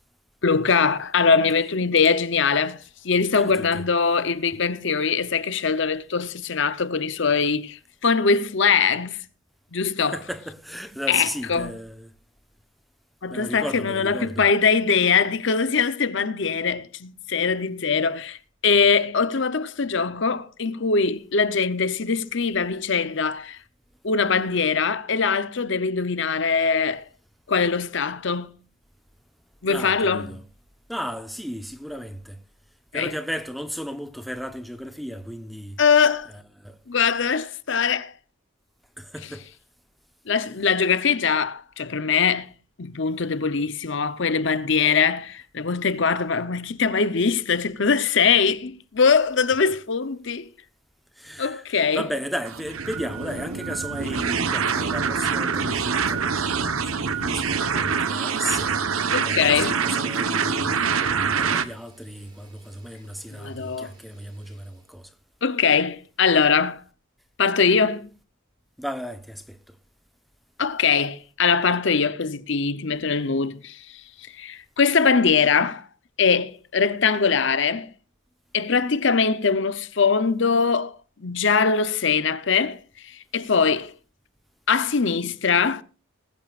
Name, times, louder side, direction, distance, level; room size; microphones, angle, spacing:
voice 1, 0.4-2.8 3.0-9.2 9.7-10.2 11.1-11.7 13.2-18.4 18.6-23.6 24.0-27.0 27.5-28.6 29.6-30.3 32.9-33.1 35.8-36.3 36.9-38.1 40.3-42.5 42.8-50.5 51.4-52.0 59.1-59.8 63.4-63.9 65.4-66.8 67.4-68.1 70.6-74.0 74.3-75.9 76.2-77.9 78.5-80.9 81.2-83.9 84.7-85.8, left 5 dB, 60° left, 0.7 m, -22 dB
voice 2, 3.4-3.9 10.1-12.1 13.3-14.5 29.7-30.4 30.9-32.4 32.9-35.8 36.3-36.8 39.0-39.5 51.2-65.1 68.8-69.8, equal, ahead, 0.9 m, -35 dB
sound 1, 52.4-61.6, right 6 dB, 90° right, 1.1 m, -25 dB
Fire, 59.4-65.0, right 1 dB, 20° right, 4.9 m, -54 dB
20.0 x 15.0 x 2.5 m
head